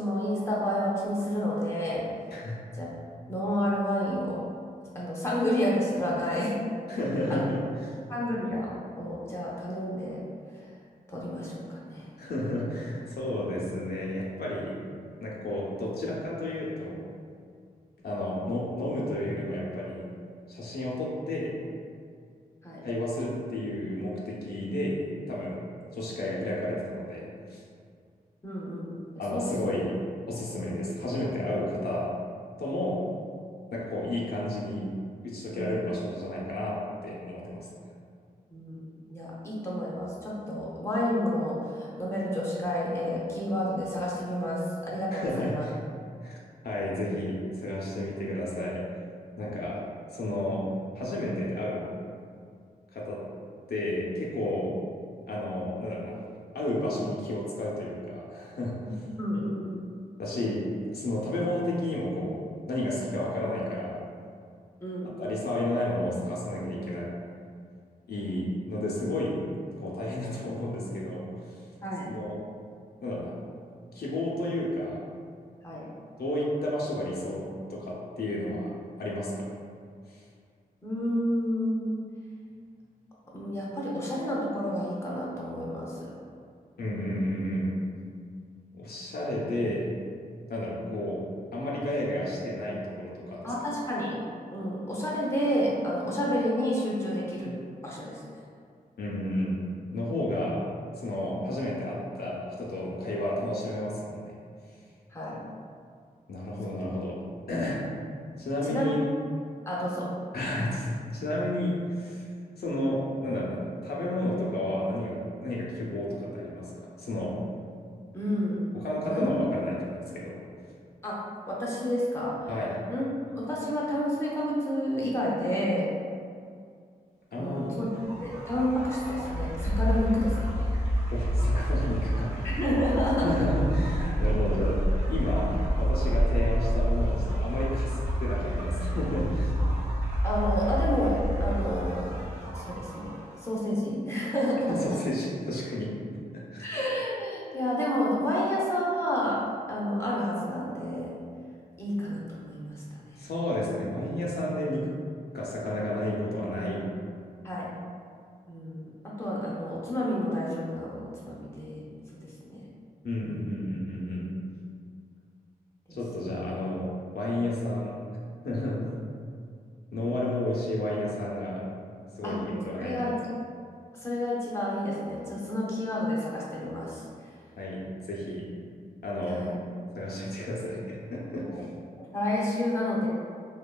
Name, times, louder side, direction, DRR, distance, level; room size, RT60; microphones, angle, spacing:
voice 1, 0.0-2.1 2.8-2.9 3.3-4.5 4.9-6.6 6.9-7.0 7.3-7.5 8.1-10.2 11.1-12.1 22.6-22.9 28.4-28.9 29.3-29.5 35.5-35.8 38.5-45.7 47.1-47.2 49.4-49.6 58.8-59.8 64.8-65.1 71.8-72.1 75.6-75.9 80.8-82.0 83.3-86.1 93.4-94.2 94.5-97.5 97.8-98.4 105.1-105.4 108.7-109.0 109.7-110.1 118.1-118.7 119.0-119.4 121.0-121.2 121.5-122.5 122.9-123.0 123.4-125.9 127.4-127.9 128.2-130.7 132.4-133.5 140.2-142.1 142.5-143.1 143.4-144.8 146.6-149.4 149.7-151.2 151.8-153.2 157.4-157.8 158.5-161.9 162.1-162.7 163.2-163.6 165.9-166.0 166.3-166.5 172.2-172.4 172.8-173.2 174.0-177.0 179.3-179.5 181.4-181.6 182.0-183.1, equal, 15° left, -6 dB, 0.5 m, -30 dB
voice 2, 6.9-7.6 12.2-14.8 15.2-17.0 18.0-20.1 20.5-21.5 22.8-25.6 25.9-27.6 29.2-30.0 30.3-32.1 32.6-33.0 33.7-34.9 35.2-37.7 45.1-45.7 46.2-46.4 46.6-48.8 49.4-49.8 50.1-50.7 51.0-51.9 52.9-53.2 53.7-54.7 55.3-56.2 56.5-58.8 60.2-60.7 60.9-64.0 65.2-67.1 68.1-69.4 69.8-71.3 72.0-72.4 73.0-73.3 73.9-75.0 76.2-78.7 79.0-79.5 80.1-80.2 86.8-87.7 88.7-89.9 90.5-91.2 91.5-93.5 99.0-99.6 99.9-100.6 101.0-104.3 106.3-107.2 107.5-107.8 108.4-109.0 110.3-112.2 112.6-117.4 118.7-120.4 122.5-122.8 127.3-127.8 131.1-132.5 133.2-134.8 135.1-139.5 144.7-146.6 153.2-155.0 155.3-156.9 163.0-164.3 165.9-166.9 167.1-168.0 168.4-168.8 169.9-171.6 172.2-173.1 177.6-178.5 179.0-179.5 180.0-181.5, left 1 dB, 80° left, -5 dB, 0.5 m, -31 dB
sound 1, 127.8-143.5, equal, 45° right, 0.8 m, -28 dB
2.8 x 2.2 x 2.2 m, 2.1 s
wide cardioid pair, 80°, 16 cm